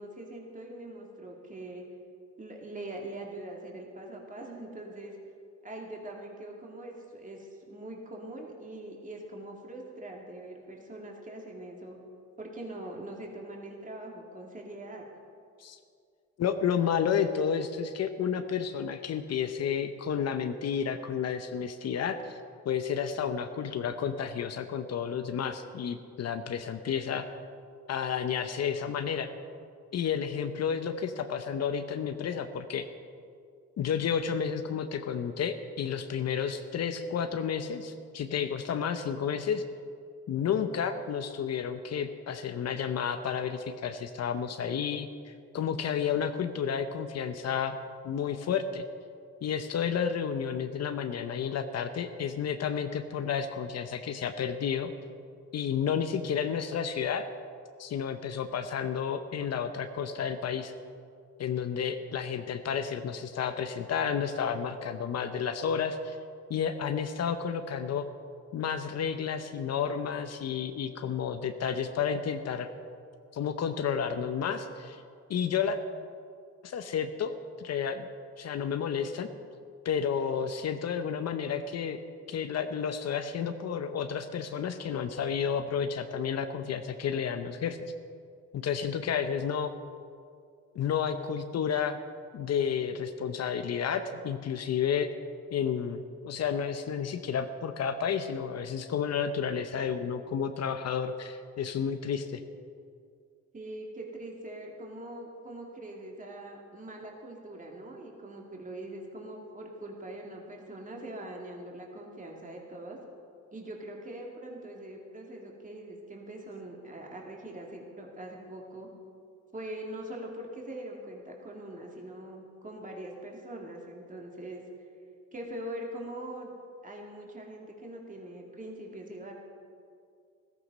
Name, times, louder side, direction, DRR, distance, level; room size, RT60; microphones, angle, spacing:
voice 1, 0.0-1.9 2.4-5.2 5.6-12.0 12.4-15.0 103.5-113.0 113.5-118.9 119.5-124.9 125.3-126.6 126.8-129.3, right 1 dB, 25° right, 0 dB, 2.5 m, -42 dB
voice 2, 16.4-22.4 22.6-27.3 27.9-29.3 29.9-32.9 33.8-39.6 40.3-47.8 48.0-48.8 49.4-54.9 55.5-57.3 57.8-60.7 61.4-66.2 66.5-68.1 68.5-72.7 73.3-75.0 75.3-75.8 76.6-77.3 77.6-78.1 78.4-79.3 79.8-82.0 82.3-87.8 88.5-89.7 90.7-92.0 92.3-95.1 95.5-102.4, left 7 dB, 55° left, 9 dB, 0.8 m, -31 dB
14.5 x 13.5 x 5.4 m, 2.3 s
cardioid pair, 90°, 30 cm